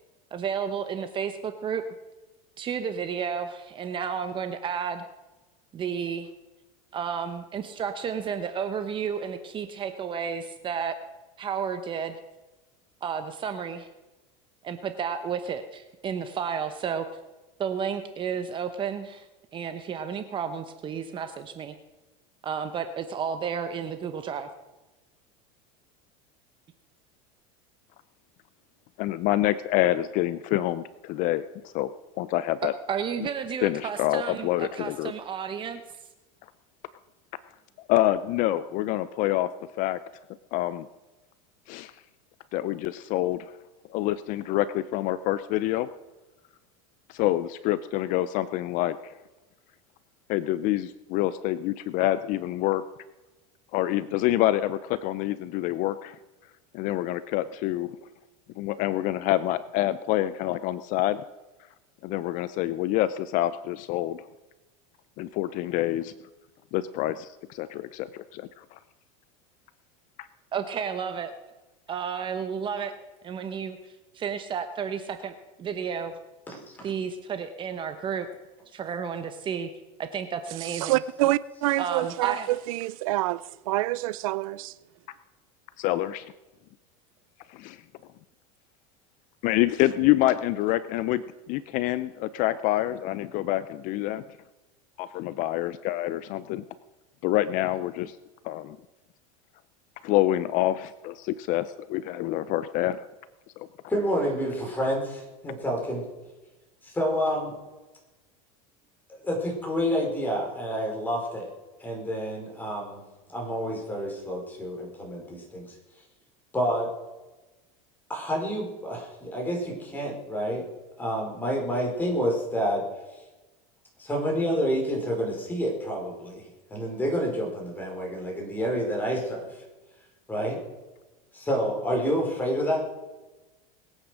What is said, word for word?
available in the Facebook group to the video. And now I'm going to add the um, instructions and the overview and the key takeaways that Howard did, uh, the summary, and put that with it in the file. So the link is open, and if you have any problems, please message me. Um, but it's all there in the Google Drive. And my next ad is getting filmed today. So once I have that, are you going to do finished, a custom, a custom audience? Uh, no, we're going to play off the fact um, that we just sold a listing directly from our first video. So the script's going to go something like, hey, do these real estate YouTube ads even work? Or does anybody ever click on these and do they work? And then we're going to cut to, and we're going to have my ad playing kind of like on the side. And then we're going to say, well, yes, this house just sold in fourteen days, this price, et cetera, et cetera, et cetera. Okay, I love it. Uh, I love it. And when you finish that thirty second video, please put it in our group for everyone to see. I think that's amazing. What are we trying to um, attract I, with these ads? Buyers or sellers? Sellers. I mean, it, it, you might indirect, and we, you can attract buyers. I need to go back and do that, offer them a buyer's guide or something. But right now, we're just um, flowing off the success that we've had with our first ad. So. Good morning, beautiful friends. It's Elkin. So um, that's a great idea, and I loved it. And then um, I'm always very slow to implement these things. But how do you, I guess you can't, right? Um, my, my thing was that so many other agents are going to see it probably, and then they're going to jump on the bandwagon, like in the area that I serve, right? So are you afraid of that?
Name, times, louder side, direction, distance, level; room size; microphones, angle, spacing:
voice 1, 0.3-1.8 2.6-5.1 5.7-6.3 6.9-10.9 11.4-12.2 13.0-13.9 14.6-17.0 17.6-19.3 19.5-21.7 22.4-24.5 32.9-35.8 70.5-71.3 71.9-72.9 73.2-76.1 76.8-78.3 78.7-79.7 80.0-81.0 81.8-82.5, right 7 dB, 30° right, 1.0 m, -32 dB
voice 2, 29.0-32.7 33.6-35.1 37.9-39.5 39.8-40.0 40.5-40.9 41.7-41.9 42.5-43.6 43.9-45.9 47.1-49.2 50.3-52.8 53.7-56.2 56.7-58.0 58.6-61.2 62.0-64.2 65.2-66.1 66.7-68.8 70.2-70.3 85.8-86.3 87.5-87.8 89.4-94.2 95.0-96.6 97.2-98.2 98.4-98.8 100.0-103.1 103.6-103.7, left 14 dB, 50° left, 0.6 m, -27 dB
voice 3, 76.5-76.9 103.9-106.0 106.8-107.5 109.2-111.5 111.8-113.0 113.3-115.6 116.5-116.9 118.1-120.7 121.0-122.8 124.0-126.4 126.7-129.5 130.3-130.6 131.3-132.8, equal, 10° left, 5.0 m, -28 dB
voice 4, 80.6-84.7, right 17 dB, 80° right, 0.5 m, -27 dB
21.0 x 8.9 x 6.4 m
supercardioid pair, 135°, 17 cm